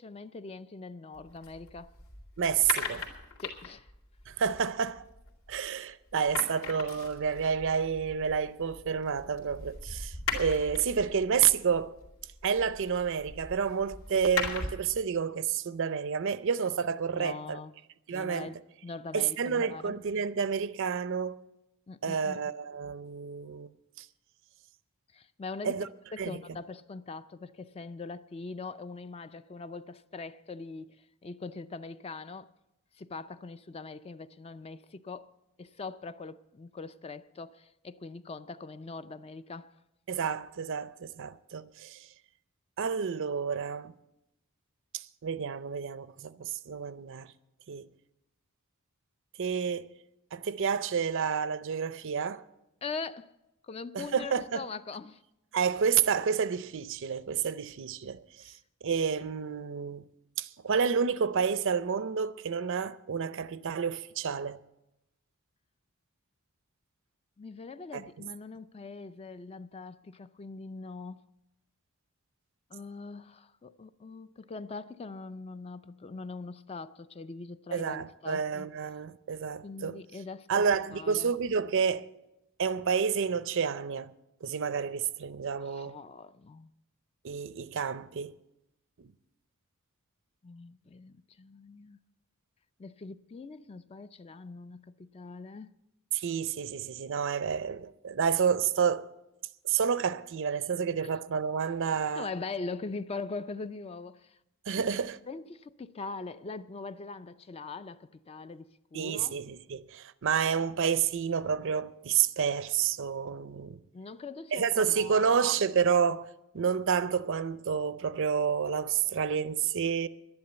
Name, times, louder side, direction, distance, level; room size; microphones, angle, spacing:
voice 1, 0.0-1.9 3.4-3.9 17.1-17.7 18.1-20.0 21.9-22.4 25.1-25.9 26.2-32.5 32.9-35.3 35.6-39.7 52.8-53.3 53.6-55.2 58.4-58.6 67.4-71.2 72.7-78.7 79.6-80.7 80.9-81.3 85.6-86.7 90.4-92.0 92.8-95.7 102.1-104.4 104.8-104.9 105.3-109.4 113.9-115.3, left 4 dB, 25° left, 0.4 m, -42 dB
sound 1, 1.1-5.8 6.1-15.0, left 5 dB, 70° left, 2.6 m, -39 dB
voice 2, 2.4-3.1 4.3-5.0 5.5-11.9 12.4-17.6 18.1-18.5 19.1-21.4 22.0-23.7 24.0-24.1 25.6-25.8 26.2-26.4 40.1-42.1 42.8-43.9 44.9-47.3 47.7-47.9 49.4-49.9 50.3-52.4 53.9-54.6 55.5-58.2 58.8-60.1 60.4-64.6 67.9-68.3 77.7-80.0 80.5-82.1 82.6-84.1 84.4-86.0 87.2-88.3 89.0-89.1 96.1-99.1 99.6-102.3 104.7-105.2 108.9-113.8 114.5-120.1, right 6 dB, 60° right, 0.5 m, -29 dB
11.0 x 10.5 x 8.1 m
head